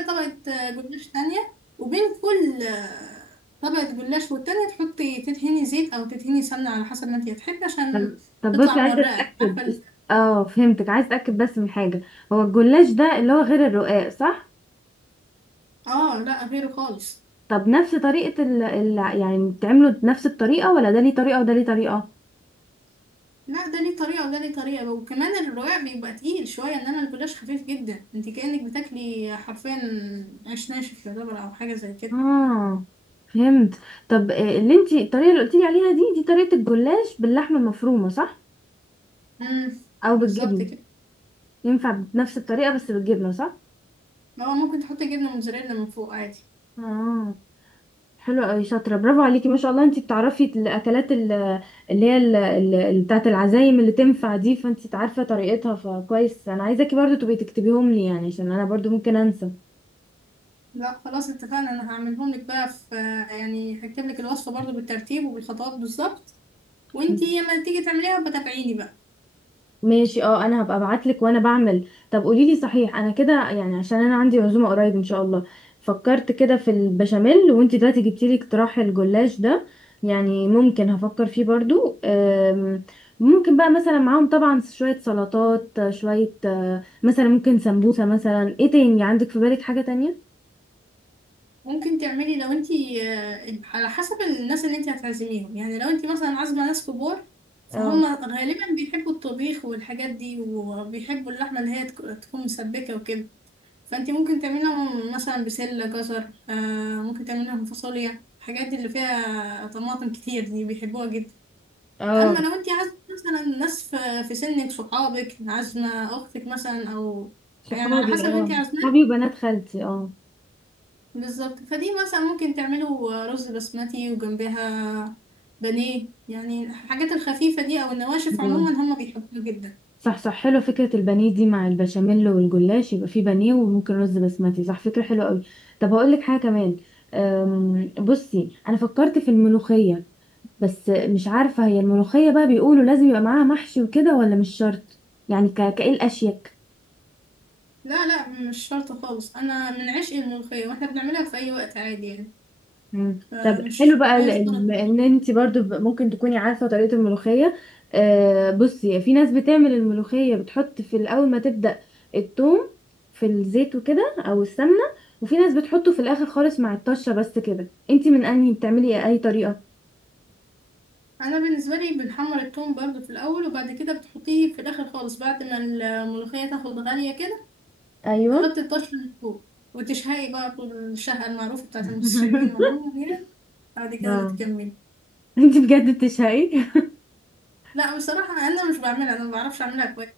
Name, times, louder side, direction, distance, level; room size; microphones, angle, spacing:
voice 1, 0.0-1.5 1.8-3.3 3.6-8.1 8.5-9.7 15.8-17.2 23.5-32.1 39.4-39.8 40.2-40.7 44.4-46.3 60.7-66.2 66.9-68.9 91.6-97.2 97.8-103.2 103.9-111.3 112.1-117.3 117.7-118.9 121.1-125.2 125.6-129.7 147.8-152.3 153.3-154.6 171.2-177.4 178.3-179.4 179.7-183.3 183.8-184.7 187.7-190.1, right 1 dB, 30° right, 1.8 m, -26 dB
voice 2, 8.4-9.5 10.1-14.4 17.5-22.1 32.1-32.8 33.3-38.3 40.0-40.7 41.6-43.5 46.8-47.3 48.2-59.6 67.1-67.2 69.8-71.8 72.1-79.6 80.0-90.1 97.7-98.0 112.0-112.4 117.7-118.6 118.8-120.1 128.4-128.7 130.0-136.8 137.1-140.0 140.6-144.8 145.3-146.4 152.9-153.2 153.4-161.8 162.1-162.7 163.2-164.9 165.2-169.5 178.0-178.5 181.8-182.7 183.1-183.2 184.0-184.4 185.4-186.9, equal, 5° left, 0.4 m, -18 dB
12.5 x 4.8 x 2.5 m
head